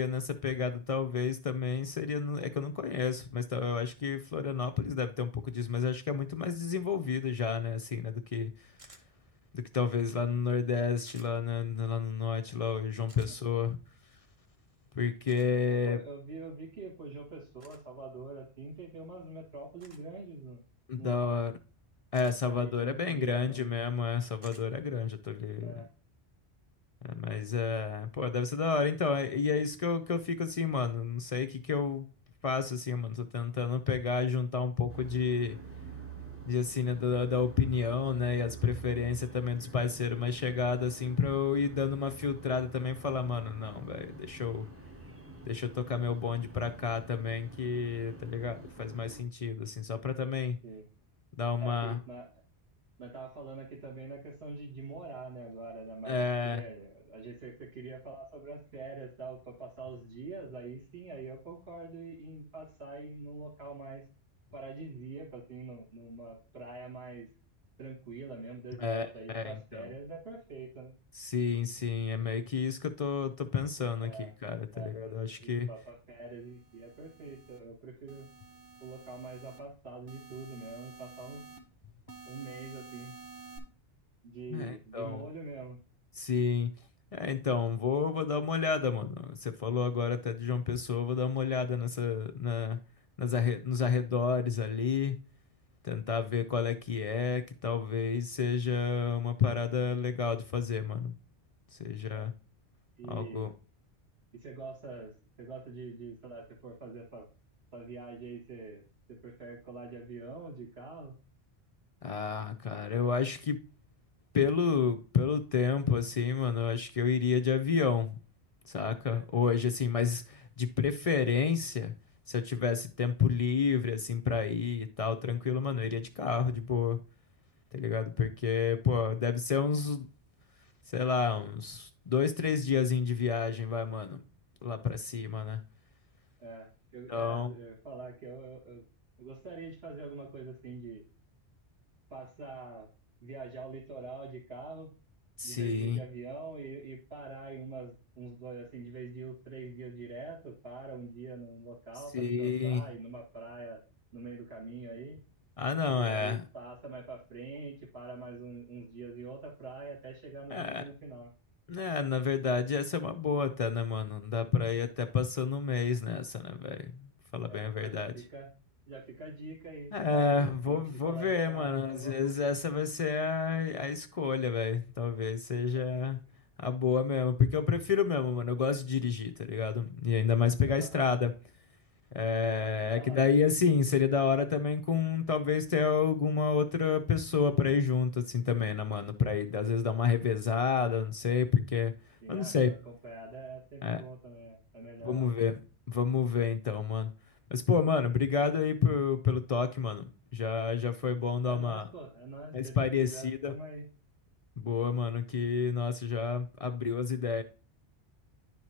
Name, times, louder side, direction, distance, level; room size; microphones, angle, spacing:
voice 1, 0.0-8.5 9.5-13.8 14.9-16.0 20.9-21.5 22.1-25.7 27.1-32.0 32.4-35.6 36.5-44.7 45.4-50.6 51.4-52.0 56.1-56.6 68.8-69.1 69.3-69.9 71.1-75.7 84.5-85.2 86.2-86.7 87.1-92.8 93.2-95.1 95.8-101.2 101.7-102.3 103.1-103.5 112.0-113.6 114.3-118.2 118.7-121.9 122.3-127.0 127.7-130.1 130.9-134.2 134.6-135.6 137.1-137.5 145.4-146.0 152.1-152.8 155.6-156.4 160.5-160.8 161.7-168.1 169.9-176.2 176.6-181.3 182.1-191.9 192.3-192.7 193.8-194.0 195.0-195.5 195.9-197.1 197.5-200.0 200.3-201.9 202.5-203.5 204.6-207.4, left 6 dB, 55° left, 0.4 m, -30 dB
sound 1, 8.8-9.0 11.0-11.3 13.1-13.3 15.3-15.5 17.6-17.8 19.8-20.1 22.1-22.4 24.4-24.7, right 2 dB, 30° right, 1.0 m, -55 dB
voice 2, 15.7-20.6 21.0-21.4 22.5-23.7 25.6-25.9 48.2-48.4 50.6-50.9 51.6-52.4 53.0-64.0 64.5-67.3 67.8-70.9 74.0-74.3 74.7-75.1 75.4-78.3 78.8-81.4 82.2-83.1 84.2-85.8 102.1-102.2 103.0-103.5 104.3-107.3 107.7-108.8 109.1-111.2 119.1-119.2 128.7-128.8 129.1-129.2 136.4-138.9 139.2-141.0 142.1-142.9 143.2-144.9 145.4-153.8 154.1-155.2 155.9-161.3 167.5-168.5 168.9-172.3 175.7-176.0 180.7-181.1 182.8-183.3 192.2-195.3 201.4-203.9, right 3 dB, 65° right, 2.2 m, -44 dB
sound 2, 34.9-49.2, right 3 dB, 15° right, 0.5 m, -47 dB
sound 3, 76.5-77.6 78.1-79.6 80.1-81.6 82.1-83.6, right 4 dB, 90° right, 1.3 m, -51 dB
10.5 x 4.6 x 2.8 m
omnidirectional pair, 1.1 m